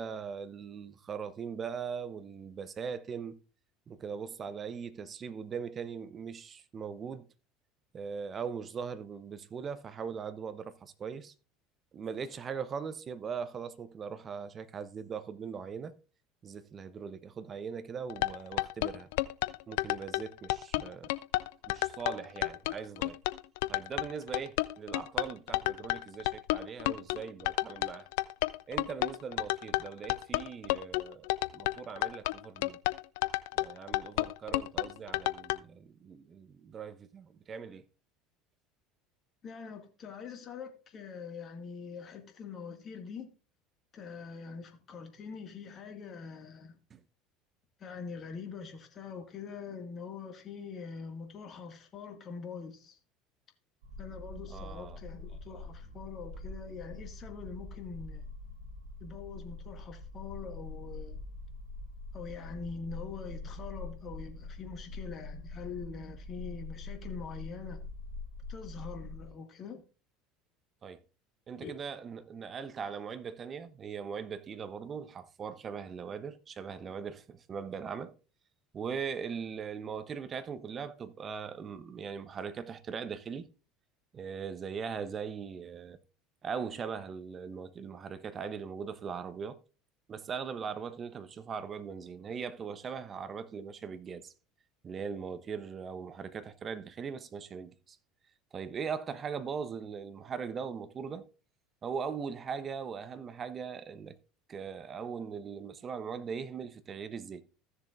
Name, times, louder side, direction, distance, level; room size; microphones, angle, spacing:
voice 1, 0.0-3.4 3.9-7.3 7.9-11.3 11.9-15.9 16.4-19.1 19.7-21.1 21.7-23.2 23.7-28.1 28.7-32.8 33.6-37.8 46.9-47.0 54.5-55.0 70.8-71.0 71.5-78.1 78.7-83.5 84.1-86.0 86.4-89.6 90.1-94.3 94.8-98.0 98.5-101.3 101.8-104.2 104.5-107.5, right 6 dB, 35° right, 0.9 m, -40 dB
sound 1, 18.1-35.6, left 18 dB, 65° left, 0.4 m, -31 dB
voice 2, 39.4-43.3 43.9-46.8 47.8-53.0 54.0-58.2 59.0-61.2 62.1-67.8 68.5-69.9 71.6-71.7, left 5 dB, 40° left, 2.0 m, -44 dB
sound 2, 53.8-69.3, left 2 dB, 80° right, 1.4 m, -44 dB
15.0 x 6.9 x 2.5 m
hypercardioid pair, 70°, 0 cm